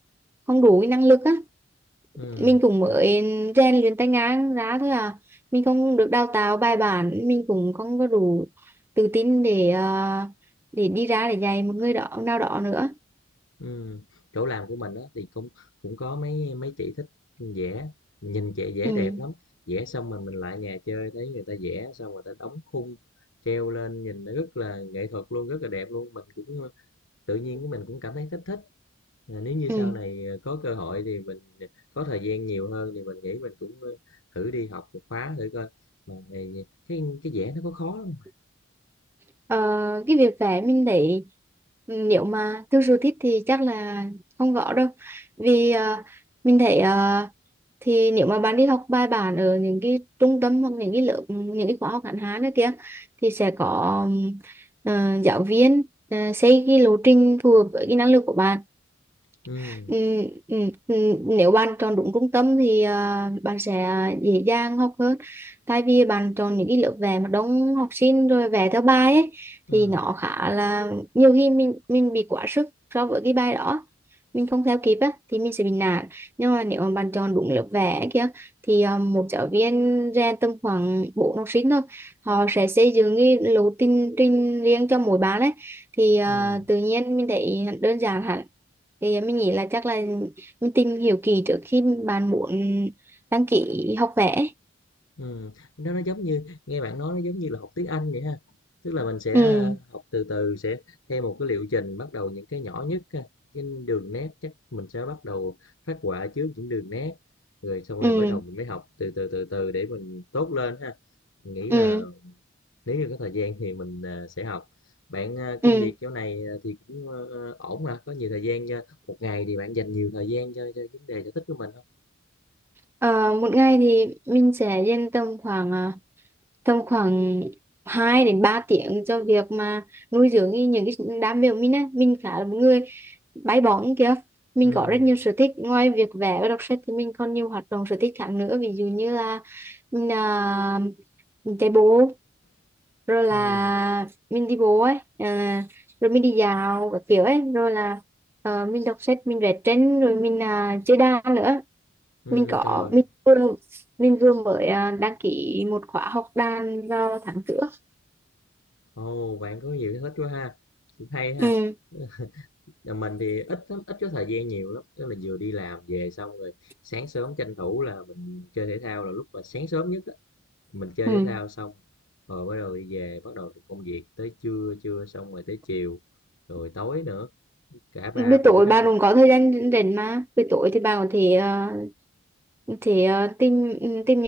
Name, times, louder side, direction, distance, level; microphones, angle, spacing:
voice 1, 0.5-1.4 2.4-5.2 5.5-8.5 9.0-10.3 10.7-12.9 18.8-19.2 29.7-29.9 39.5-41.2 41.9-46.2 46.4-47.3 47.8-55.9 56.1-58.6 59.6-73.8 74.3-88.4 89.0-92.9 93.3-94.5 99.3-99.8 108.0-108.4 111.7-112.0 115.6-115.9 123.0-126.0 126.7-127.5 127.9-134.2 134.6-140.9 141.5-142.1 143.1-145.7 146.0-148.0 148.4-151.6 152.3-157.8 161.4-161.7 171.1-171.3 178.2-181.9 182.7-184.2, right 1 dB, 10° right, 0.5 m, -21 dB
voice 2, 2.2-2.6 13.6-17.1 17.4-17.9 18.2-19.4 19.7-23.0 23.4-26.7 27.3-28.7 29.3-31.7 32.0-35.7 36.1-38.2 59.5-59.9 69.7-70.0 86.3-86.6 95.2-98.4 98.8-103.3 103.5-107.2 107.6-111.0 111.4-112.1 112.9-121.8 134.6-135.0 143.3-143.7 152.2-153.0 159.0-160.6 161.0-161.5 161.9-162.5 162.8-170.2 170.7-171.7 172.3-176.0 176.5-177.3 177.7-178.9, left 3 dB, 85° left, 1.3 m, -31 dB
head